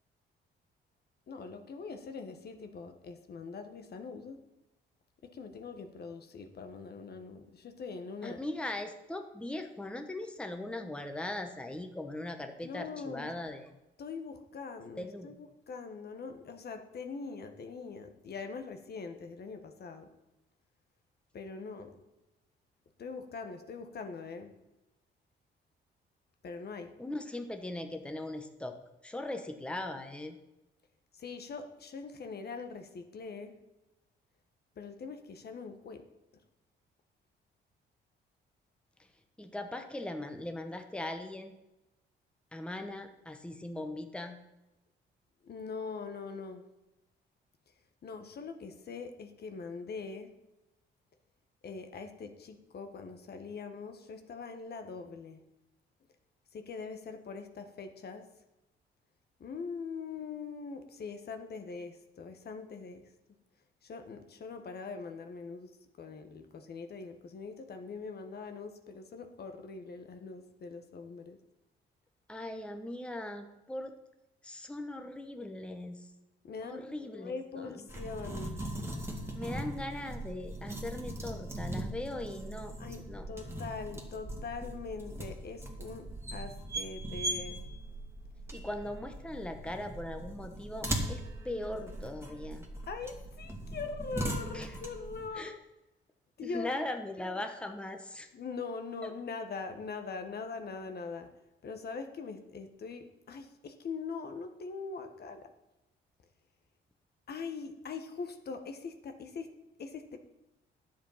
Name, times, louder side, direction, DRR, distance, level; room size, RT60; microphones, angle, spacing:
voice 1, 1.3-4.4 5.2-8.4 12.6-13.3 14.0-20.1 21.3-22.1 23.0-24.5 26.4-26.9 31.1-33.5 34.8-36.0 45.4-46.7 48.0-50.3 51.6-55.4 56.5-58.2 59.4-63.0 63.8-65.7 66.0-71.4 76.4-78.6 82.8-87.6 92.9-95.6 96.4-96.7 98.3-101.3 101.6-105.5 107.3-109.5 109.8-110.2, left 4 dB, 55° left, 7 dB, 1.3 m, -42 dB
voice 2, 8.2-13.7 15.0-15.4 27.0-28.8 29.0-30.4 39.4-41.5 42.5-44.4 72.3-73.9 74.4-76.0 76.6-77.9 79.3-82.7 83.1-83.3 88.5-92.6 94.5-94.7 95.3-95.5 96.4-98.3, left 1 dB, 5° left, 6 dB, 1.0 m, -39 dB
sound 1, 77.9-95.3, right 1 dB, 10° right, 2.1 m, -40 dB
10.0 x 7.7 x 5.7 m, 0.97 s
cardioid pair, 90°, 20 cm